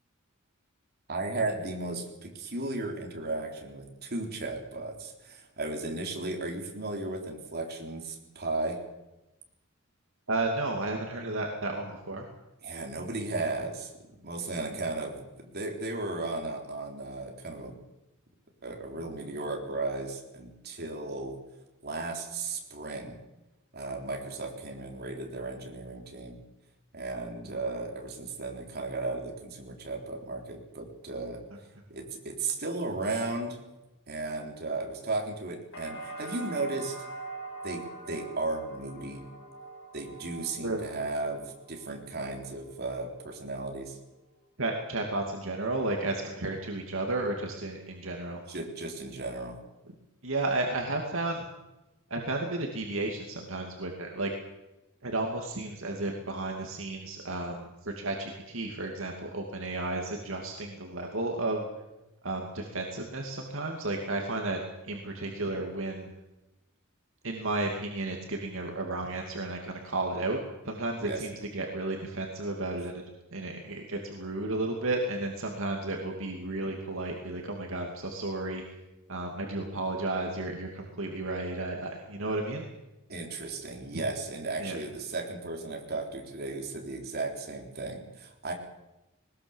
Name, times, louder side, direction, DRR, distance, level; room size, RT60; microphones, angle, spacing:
voice 1, 1.1-8.8 12.6-13.9 14.2-17.8 18.6-21.4 21.8-23.2 23.7-26.4 26.9-31.4 31.9-33.6 34.1-37.0 37.6-39.2 39.9-44.0 48.5-49.6 71.0-71.2 83.1-88.5, right 2 dB, 50° right, 2 dB, 3.8 m, -35 dB
voice 2, 10.3-12.3 14.6-14.8 27.4-27.6 40.6-40.8 44.6-48.4 49.9-50.0 50.2-51.4 52.1-54.3 55.0-61.7 62.2-66.1 67.2-73.0 73.3-78.6 79.1-82.6 83.9-84.0 84.6-84.8, right 2 dB, 65° right, 2 dB, 2.6 m, -33 dB
sound 1, 35.7-43.6 44.0-44.7, right 2 dB, 65° left, 6.9 m, -44 dB
20.0 x 20.0 x 7.3 m, 0.97 s
head